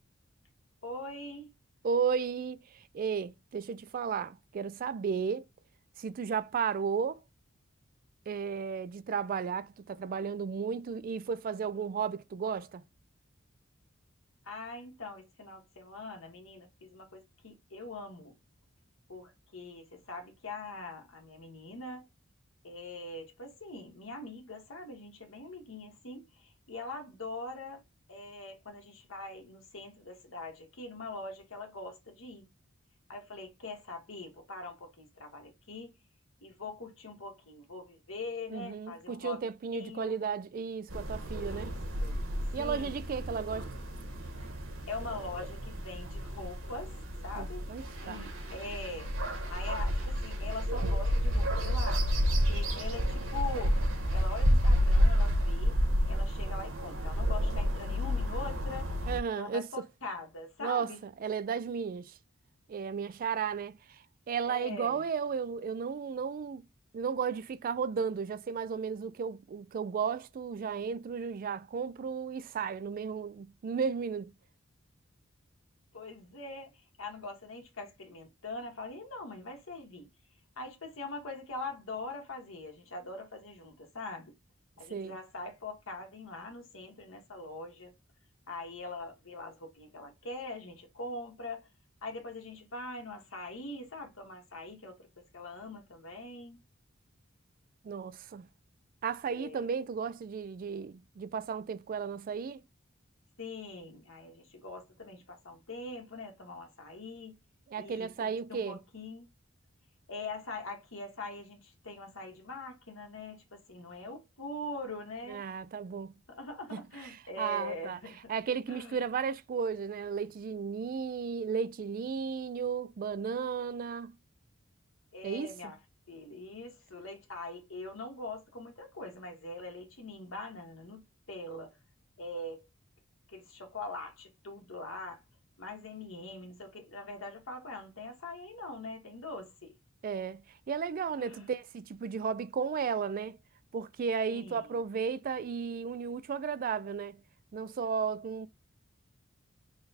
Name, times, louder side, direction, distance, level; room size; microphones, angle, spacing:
voice 1, 0.8-1.5 14.4-18.3 19.1-22.1 22.6-27.8 28.1-32.4 33.1-35.9 36.4-39.4 39.7-40.1 41.4-41.7 42.0-42.2 42.6-43.0 44.9-47.7 48.0-49.1 49.5-53.8 54.1-55.8 56.1-58.9 59.3-61.0 64.4-65.0 75.9-80.1 80.6-84.3 84.8-87.9 88.5-91.7 92.0-96.6 99.3-99.8 103.4-107.4 107.8-109.3 110.1-115.5 116.3-118.3 118.7-119.0 125.1-125.8 126.1-131.7 132.2-132.6 133.3-135.2 135.6-139.7 141.2-141.5 144.3-144.8, left 2 dB, 80° left, 1.3 m, -43 dB
voice 2, 1.8-5.5 6.0-7.2 8.3-12.8 38.5-41.7 42.5-43.7 47.4-48.3 59.1-59.7 60.6-60.9 61.2-62.2 62.7-66.6 66.9-74.3 84.9-85.2 97.8-98.5 99.0-102.6 107.7-108.8 115.3-116.1 116.7-116.8 117.4-118.0 118.3-124.1 125.2-125.7 140.0-143.4 143.7-147.2 147.5-148.5, right 6 dB, 45° right, 0.3 m, -34 dB
sound 1, 40.9-59.2, equal, 80° right, 1.1 m, -30 dB
3.9 x 2.2 x 4.0 m
head